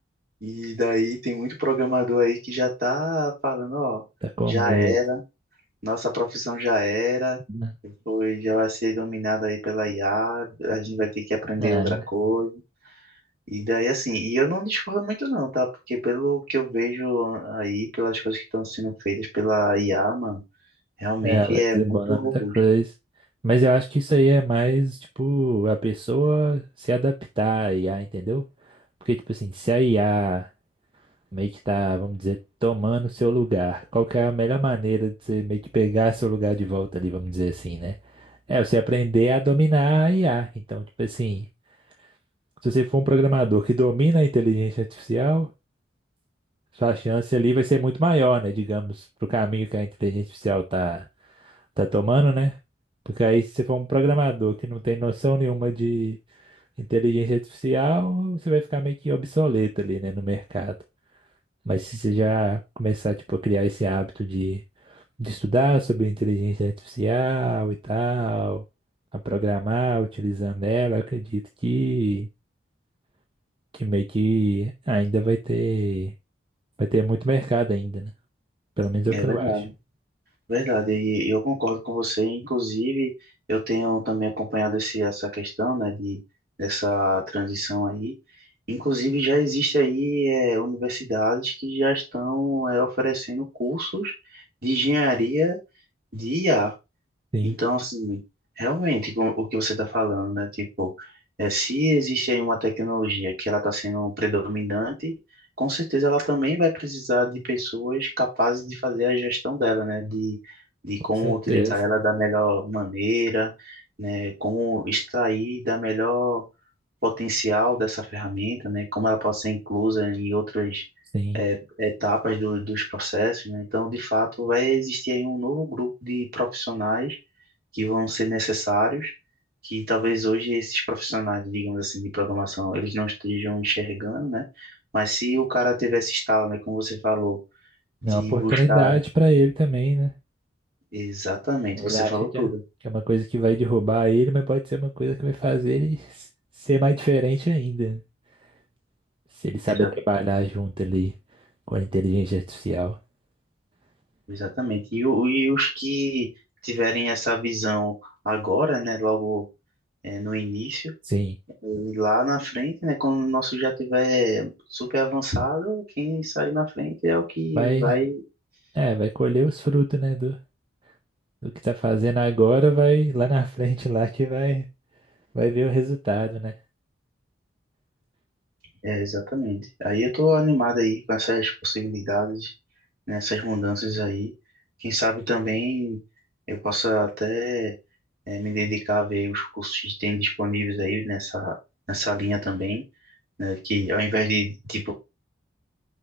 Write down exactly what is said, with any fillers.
E daí tem muito programador aí que já tá falando, ó, Tá com já medo, era, nossa profissão já era, né? foi, já vai ser dominada aí pela I A, a gente vai ter que aprender outra É, coisa. E daí, assim, e eu não discordo muito não, tá? Porque pelo que eu vejo aí, pelas coisas que estão sendo feitas pela I A, mano, é, realmente ela é muito demanda muita robusto. coisa. Mas eu acho que isso aí é mais, tipo, a pessoa se adaptar à I A, entendeu? Porque, tipo assim, se a I A meio que tá, vamos dizer, tomando seu lugar, qual que é a melhor maneira de você meio que pegar seu lugar de volta ali, vamos dizer assim, né? É você aprender a dominar a I A. Então, tipo assim, se você for um programador que domina a inteligência artificial, sua chance ali vai ser muito maior, né? Digamos, pro caminho que a inteligência artificial tá, tá tomando, né? Porque aí, se você for um programador que não tem noção nenhuma de inteligência artificial, você vai ficar meio que obsoleto ali, né, no mercado. Mas se você já começar, tipo, a criar esse hábito de, de estudar sobre inteligência artificial e tal, a programar utilizando ela, eu acredito que, que meio que ainda vai ter, vai ter muito mercado ainda, né? Pelo menos é o É que eu acho. verdade, verdade. E eu concordo com você. Inclusive, eu tenho também acompanhado esse, essa questão, né, de, dessa transição aí. Inclusive, já existe aí é, universidades que já estão é, oferecendo cursos de engenharia de I A. Sim, Então, assim, realmente, com o que você está falando, né? Tipo, é, se existe aí uma tecnologia que ela está sendo predominante, com certeza ela também vai precisar de pessoas capazes de fazer a gestão dela, né? De, de com como utilizar certeza. ela da melhor maneira, né? Como extrair da melhor potencial dessa ferramenta, né? Como ela pode ser inclusa em outras Sim, é, etapas do, dos processos, né? Então, de fato, vai existir aí um novo grupo de profissionais que vão ser necessários, que talvez hoje esses profissionais, digamos assim, de programação, eles não estejam enxergando, né? Mas se o cara tivesse estalo, né, como você falou, é uma de buscar oportunidade para ele também, né? exatamente, Ele você acha falou que é, tudo. que é uma coisa que vai derrubar ele, mas pode ser uma coisa que vai fazer ele ser mais diferente ainda. Se ele saber Exa- trabalhar junto ali com a inteligência artificial. Exatamente. E, o- e os que tiverem essa visão agora, né, logo é, no início, Sim, e lá na frente, né, quando o nosso já tiver super avançado, quem sair na frente é o que vai, vai. é, vai colher os frutos, né, do, do que tá fazendo agora, vai lá na frente lá que vai, vai ver o resultado, né? É, exatamente. Aí eu tô animado aí com essas possibilidades, né, essas mudanças aí. Quem sabe também eu possa até é, me dedicar a ver os cursos que tem disponíveis aí nessa, nessa linha também, né, que ao invés de, tipo,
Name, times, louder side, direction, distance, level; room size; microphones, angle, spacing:
voice 1, 0.4-4.0 4.5-5.2 5.8-7.4 7.8-12.6 13.5-20.4 21.0-22.5 79.1-79.7 80.5-83.1 83.5-86.2 86.6-88.1 88.7-95.6 96.1-96.7 97.4-98.2 98.6-101.1 101.4-105.1 105.6-110.5 110.8-116.4 117.0-120.8 121.3-127.2 127.7-129.1 129.6-137.4 138.0-139.0 140.9-142.6 149.7-149.9 154.3-156.3 156.6-157.9 158.2-159.4 160.0-160.8 161.6-168.2 178.8-182.5 183.1-184.3 184.8-186.0 186.5-187.7 188.3-191.5 191.9-192.8 193.4-194.9, equal, 50° right, 3.0 m, -25 dB
voice 2, 4.2-4.9 7.5-7.7 11.6-12.0 21.2-22.2 22.6-22.9 23.4-28.8 29.1-30.5 31.3-41.5 42.6-45.5 46.7-51.0 51.3-52.6 53.1-56.2 56.4-60.7 61.7-68.6 69.1-72.3 73.7-76.1 76.8-78.1 78.8-79.6 97.3-97.6 111.2-111.8 121.1-121.4 138.0-140.1 141.8-142.5 142.8-146.3 146.5-148.0 149.3-151.1 151.7-153.0 161.0-161.4 167.5-167.9 168.7-170.4 171.4-174.7 175.3-176.5, right 2 dB, 25° right, 0.5 m, -23 dB
5.6 x 4.7 x 4.0 m
head